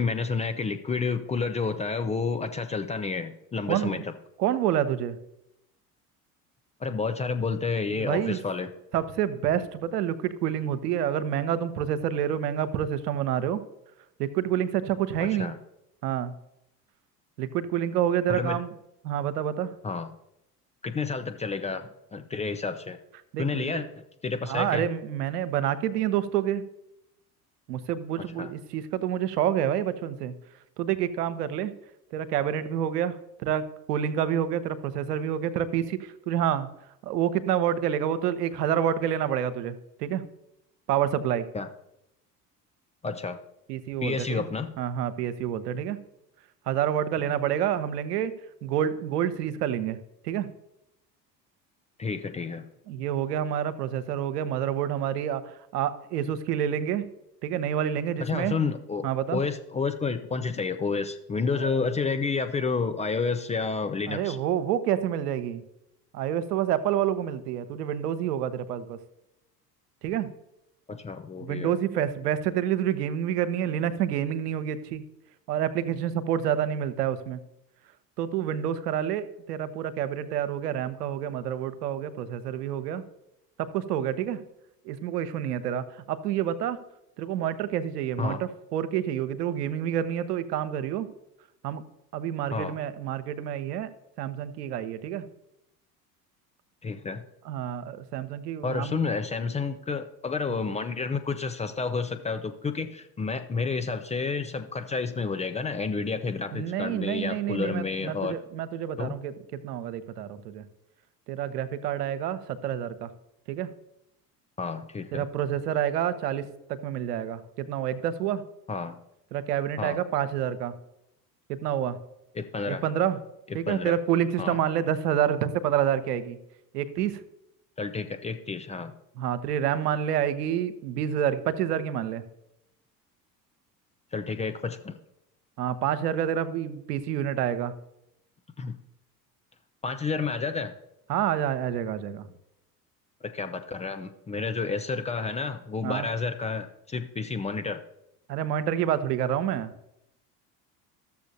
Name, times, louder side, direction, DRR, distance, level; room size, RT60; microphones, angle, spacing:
voice 1, 0.0-4.1 6.8-8.7 15.2-15.6 18.3-18.6 19.8-20.1 20.8-23.0 23.4-23.8 24.2-24.9 28.4-28.5 41.5-41.7 43.0-43.4 44.0-44.7 47.2-47.4 52.0-52.7 58.2-59.1 59.3-64.4 70.9-71.7 88.2-88.4 92.5-92.8 96.8-97.2 98.6-108.4 109.0-109.2 114.6-115.3 118.7-119.0 119.8-120.0 122.3-122.8 123.5-124.0 124.4-124.6 127.8-128.9 134.1-135.0 138.6-138.8 139.8-140.7 143.2-147.8, left 4 dB, 15° left, 8 dB, 0.4 m, -30 dB
voice 2, 3.7-4.0 4.4-5.2 7.9-8.4 8.9-13.6 14.2-15.5 16.0-16.3 17.4-18.7 19.0-19.7 23.3-23.9 24.4-26.6 27.7-30.3 30.8-31.7 32.1-33.1 33.4-36.7 37.1-40.2 40.9-41.4 43.7-44.5 44.8-46.0 46.7-48.3 48.6-50.0 50.2-50.5 52.9-57.0 57.4-58.5 59.0-59.4 61.5-61.8 64.1-65.6 66.1-69.0 70.0-70.3 71.4-75.0 75.5-77.4 78.2-83.0 83.6-84.4 84.8-86.8 87.2-91.1 91.6-91.8 92.1-93.9 94.2-95.3 97.4-99.0 106.5-109.3 109.6-110.6 111.3-113.1 113.5-113.7 115.1-118.4 119.3-120.7 121.6-122.0 122.7-123.2 123.5-126.4 126.7-127.2 129.2-132.2 135.6-137.7 141.1-142.3 145.8-146.1 148.3-149.7, right 10 dB, 75° right, 13 dB, 0.8 m, -28 dB
13.5 x 6.9 x 2.6 m, 0.84 s
figure-of-eight pair, 65°, 48 cm